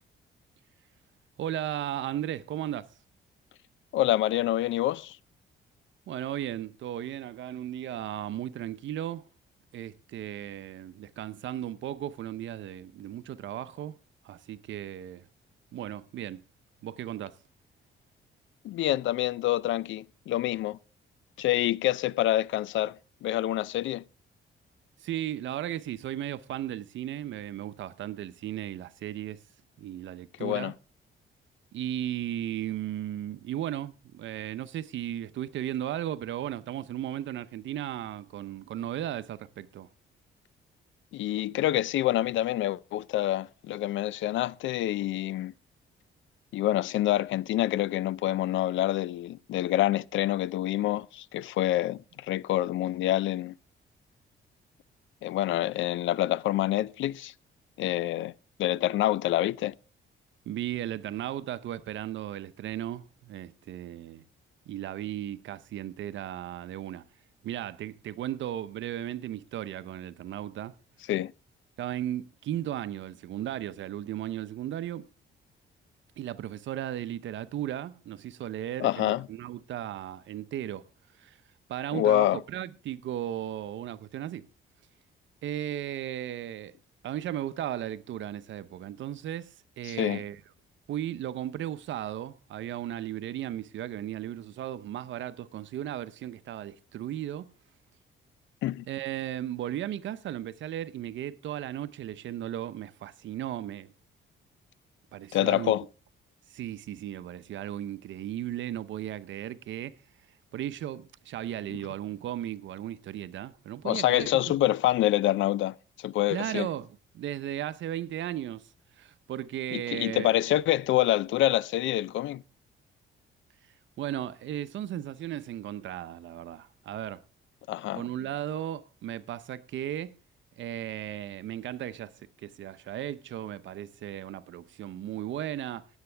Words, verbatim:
Hola Andrés, ¿cómo andás? Hola Mariano, ¿bien y vos? Bueno, bien, todo bien, acá en un día muy tranquilo, este, descansando un poco, fueron días de, de mucho trabajo, así que, bueno, bien. ¿Vos qué contás? Bien, también todo tranqui, lo mismo. Che, ¿y qué haces para descansar? ¿Ves alguna serie? Sí, la verdad que sí, soy medio fan del cine, me, me gusta bastante el cine y las series y la Qué lectura. bueno. Y, mm, y bueno, eh, no sé si estuviste viendo algo, pero bueno, estamos en un momento en Argentina con, con novedades al respecto. Y creo que sí, bueno, a mí también me gusta lo que mencionaste y, y bueno, siendo de Argentina creo que no podemos no hablar del, del gran estreno que tuvimos, que fue récord mundial en, en, bueno, en la plataforma Netflix, eh, del Eternauta, ¿la viste? Vi El Eternauta, estuve esperando el estreno, este, y la vi casi entera de una. Mirá, te, te cuento brevemente mi historia con El Eternauta. Sí. Estaba en quinto año del secundario, o sea, el último año del secundario, y la profesora de literatura nos hizo leer El Ajá. Eternauta entero para un trabajo Wow. práctico o una cuestión así. Eh, a mí ya me gustaba la lectura en esa época, entonces Sí. eh, fui, lo compré usado. Había una librería en mi ciudad que vendía libros usados más baratos. Conseguí una versión que estaba destruido. Eh, volví a mi casa, lo empecé a leer y me quedé toda la noche leyéndolo. Me fascinó, me Te pareció algo. atrapó. Sí, sí, sí, me pareció algo increíble. No podía creer que. Por ello, ya había leído algún cómic o alguna historieta, pero no O podía sea que creer. sos súper fan del Eternauta, se puede decir. Claro, desde hace veinte años, ¿Y, que- y te porque, pareció que estuvo a la altura la serie del cómic? bueno, eh, son sensaciones encontradas, la verdad. A ver, por Ajá, un lado me pasa que eh, me encanta que ya se, que se haya hecho, me parece una producción muy buena,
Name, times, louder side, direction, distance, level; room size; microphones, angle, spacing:
voice 1, 1.4-2.9 6.1-9.3 9.7-14.0 14.2-15.3 15.7-16.4 16.8-17.4 25.0-29.4 29.8-30.7 31.7-39.9 60.5-64.2 64.7-67.0 67.4-70.7 71.8-75.1 76.2-80.9 81.2-81.4 81.7-84.5 85.4-86.7 87.0-90.4 90.9-97.5 98.9-103.9 105.1-105.8 106.5-110.0 110.5-114.5 116.3-116.9 117.1-118.6 119.0-120.3 124.0-127.2 127.9-130.2 130.6-135.9, right 12 dB, 75° right, 0.8 m, -36 dB
voice 2, 3.9-5.2 18.6-20.8 21.4-24.0 30.4-30.7 41.1-45.5 46.5-53.5 55.2-57.3 57.8-58.3 58.6-59.7 71.1-71.3 78.8-79.3 81.9-82.4 89.9-90.2 98.6-98.9 105.3-105.8 113.8-116.7 119.7-122.4 127.7-128.0, left 14 dB, 75° left, 0.5 m, -27 dB
19.5 x 8.2 x 3.4 m
cardioid pair, 90°, 20 cm